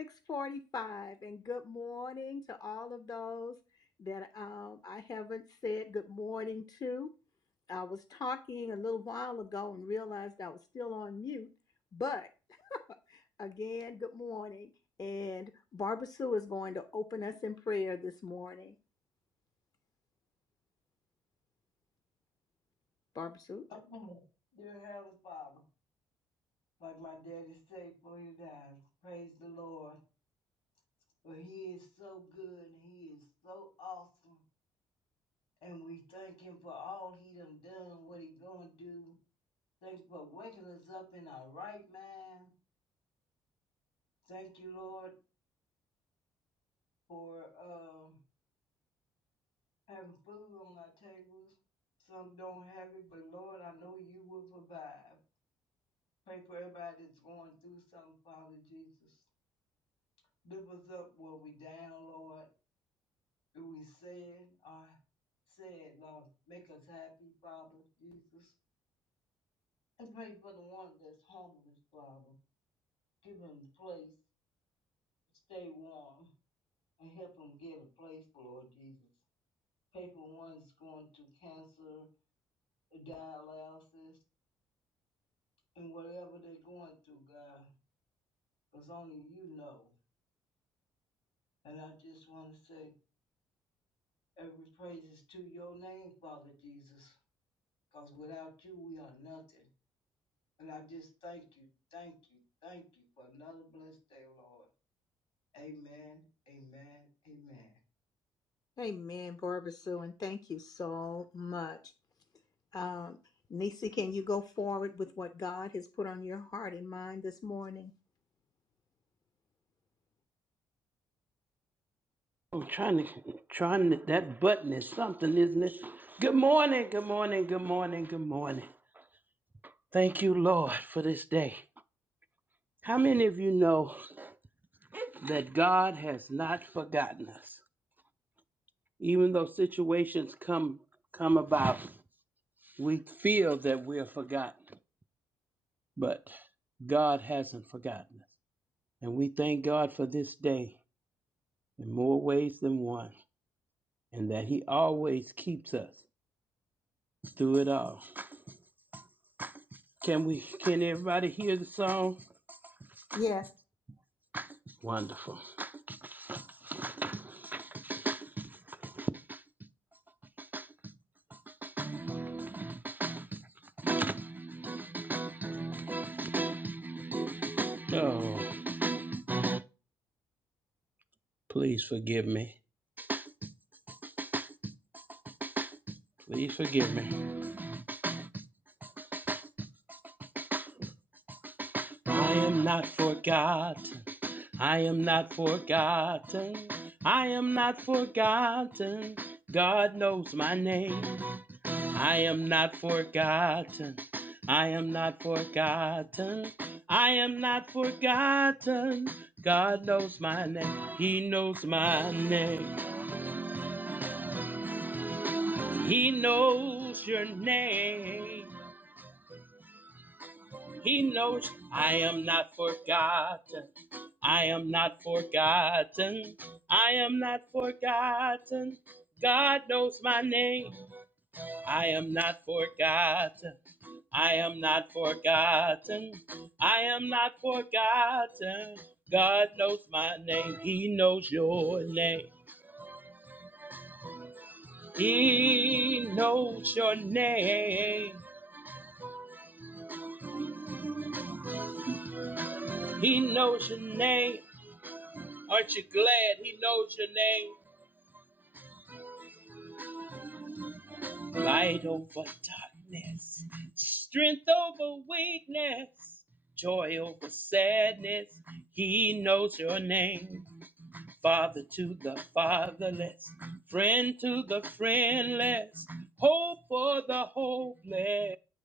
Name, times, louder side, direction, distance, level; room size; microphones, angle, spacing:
voice 1, 0.0-3.6 4.0-7.1 7.7-11.5 11.9-12.3 12.6-12.8 13.1-14.7 15.0-18.8 23.1-23.6 108.8-111.9 112.7-113.2 113.5-117.9 163.1-163.4, left 4 dB, 35° left, 0.6 m, -38 dB
voice 2, 23.7-24.2 24.5-25.6 26.8-30.0 31.2-34.4 35.6-39.2 39.8-42.5 44.2-45.2 47.1-48.2 49.9-51.5 52.0-55.2 56.3-59.2 60.4-62.5 63.5-65.0 65.5-68.5 70.0-72.4 73.2-74.1 75.5-76.3 77.0-79.1 79.9-82.1 82.9-84.2 85.7-87.7 88.7-89.9 91.6-92.9 94.4-97.2 97.9-99.7 100.6-104.7 105.5-107.8, equal, 75° left, 2.6 m, -50 dB
voice 3, 122.5-128.7 129.9-131.6 132.8-134.3 134.9-137.6 139.0-140.8 141.1-142.0 142.8-144.5 146.0-146.4 146.8-148.0 149.0-150.7 151.8-153.1 154.1-155.9 157.2-158.3 158.9-159.0 159.4-159.5 160.0-162.6 163.1-163.2 164.3-169.4 170.4-170.9 171.3-173.5 173.8-179.6 181.5-182.5 183.0-183.5 183.9-186.0 186.3-188.5 188.8-190.9 191.3-223.7 223.9-231.0 231.3-233.5 233.8-257.6 258.5-265.9 266.6-278.4, right 2 dB, 15° right, 0.3 m, -31 dB
8.4 x 3.1 x 3.9 m
hypercardioid pair, 45°, 11 cm